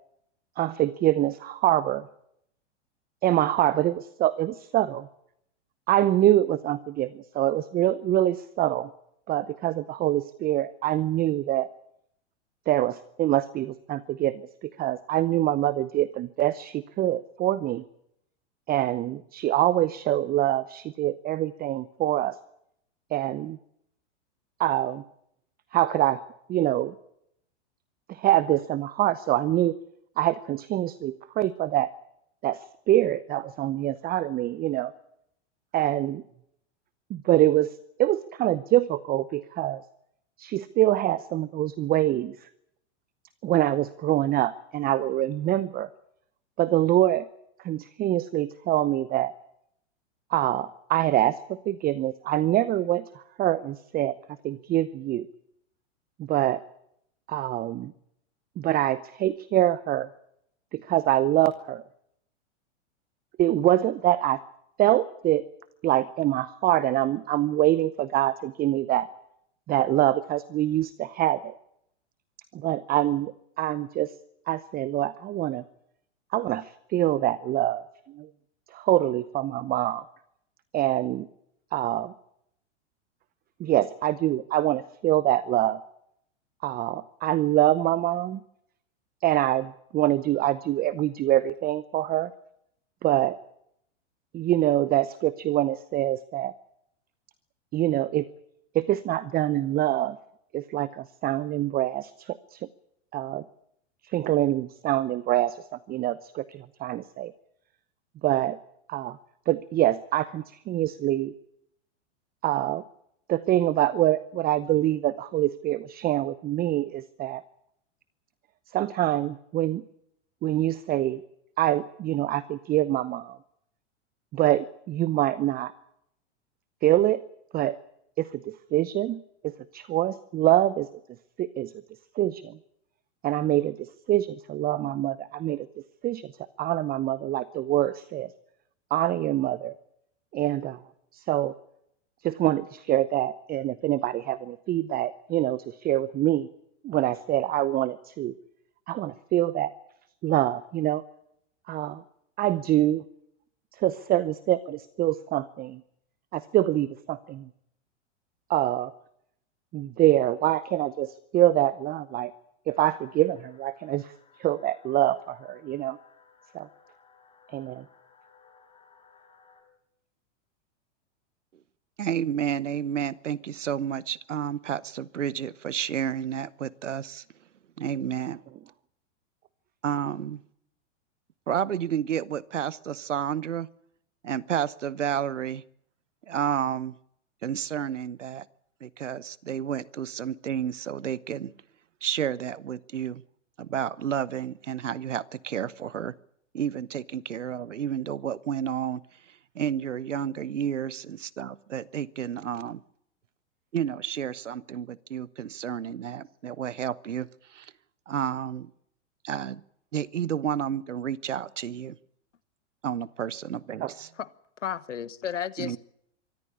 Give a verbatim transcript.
unforgiveness harbor in my heart, but it was so it was subtle. I knew it was unforgiveness, so it was real, really subtle. But because of the Holy Spirit, I knew that there was it must be was unforgiveness because I knew my mother did the best she could for me, and she always showed love. She did everything for us, and um, how could I, you know, have this in my heart? So I knew I had to continuously pray for that that spirit that was on the inside of me, you know, and but it was it was kind of difficult because she still had some of those ways when I was growing up, and I would remember. But the Lord continuously tell me that uh, I had asked for forgiveness. I never went to her and said, "I forgive you," but um, but I take care of her because I love her. It wasn't that I felt it like in my heart, and I'm I'm waiting for God to give me that that love because we used to have it. But I'm I'm just I said, Lord, I wanna I wanna feel that love totally from my mom. And uh, yes, I do. I want to feel that love. Uh, I love my mom, and I want to do. I do. We do everything for her, but you know that scripture when it says that, you know, if if it's not done in love, it's like a sounding brass, tw- tw- uh, twinkling sounding brass or something. You know the scripture I'm trying to say. But uh, but yes, I continuously. Uh, the thing about what what I believe that the Holy Spirit was sharing with me is that sometimes when when you say I, you know, I forgive my mom, but you might not feel it, but it's a decision, it's a choice. Love is a deci- is a decision, and I made a decision to love my mother. I made a decision to honor my mother, like the word says, honor your mother, and uh, so just wanted to share that. And if anybody have any feedback, you know, to share with me when I said I wanted to, I want to feel that love, you know. Uh, I do to a certain extent, but it's still something. I still believe it's something uh, there. Why can't I just feel that love? Like if I've forgiven her, why can't I just feel that love for her, you know? So, amen. Amen. Amen. Thank you so much, um, Pastor Bridget, for sharing that with us. Amen. Um, probably you can get with Pastor Sandra and Pastor Valerie um, concerning that because they went through some things so they can share that with you about loving and how you have to care for her, even taking care of her, even though what went on in your younger years and stuff, that they can, um, you know, share something with you concerning that that will help you. Um, uh, they, either one of them can reach out to you on a personal Oh, base. Pro- prophetess, could I Mm. just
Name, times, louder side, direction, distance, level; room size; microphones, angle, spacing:
voice 1, 0.6-2.1 3.2-5.1 5.9-8.9 9.3-11.7 12.7-17.8 18.7-22.4 23.1-23.6 24.6-25.0 25.7-26.2 26.5-26.9 28.1-29.8 30.2-31.9 32.4-32.6 32.9-34.9 35.7-36.2 37.1-39.8 40.4-42.5 43.4-45.9 46.6-47.3 47.6-49.3 50.3-51.4 51.7-54.1 54.4-55.3 56.2-56.6 57.3-57.9 58.6-60.1 60.7-61.8 63.4-64.4 64.8-65.4 65.8-69.1 69.7-71.5 72.5-74.1 74.5-75.6 76.3-77.8 78.1-78.3 78.7-80.0 80.7-81.3 81.7-82.1 83.6-85.8 86.6-88.4 89.2-92.3 93.0-93.4 94.3-96.5 97.7-98.3 98.7-100.2 100.5-102.7 103.1-103.4 104.0-107.3 108.2-108.6 108.9-109.2 109.5-111.3 112.4-112.8 113.3-117.4 118.7-119.8 120.4-121.2 121.6-123.4 124.3-125.7 126.8-127.2 127.5-127.8 128.2-130.9 131.4-131.7 132.2-132.6 133.2-135.7 136.0-136.3 136.6-138.3 138.9-139.7 140.3-140.8 141.1-141.5 142.2-146.5 146.8-148.3 148.9-149.7 150.2-151.0 151.7-152.0 152.4-153.0 153.8-155.8 156.3-157.5 158.5-158.9 159.7-162.3 162.7-164.1 164.4-166.0 166.5-166.7 167.5-167.8 213.8-213.9, right 14 dB, 25° right, 0.8 m, -25 dB
sound 1, 162.7-169.6, left 5 dB, 15° left, 7.5 m, -59 dB
voice 2, 172.0-177.2 177.8-178.4 179.8-180.4 181.5-183.7 184.2-185.6 186.3-187.0 187.4-188.5 188.8-191.5 192.0-193.2 193.6-196.1 196.5-199.0 199.3-202.8 203.7-207.7 208.1-208.7 209.2-209.6 209.9-212.0 212.8-214.1 215.6-215.8, right 9 dB, 85° right, 0.9 m, -31 dB
voice 3, 214.6-215.8, left 8 dB, 90° left, 1.3 m, -32 dB
24.5 x 14.0 x 9.9 m
hypercardioid pair, 110°, 36 cm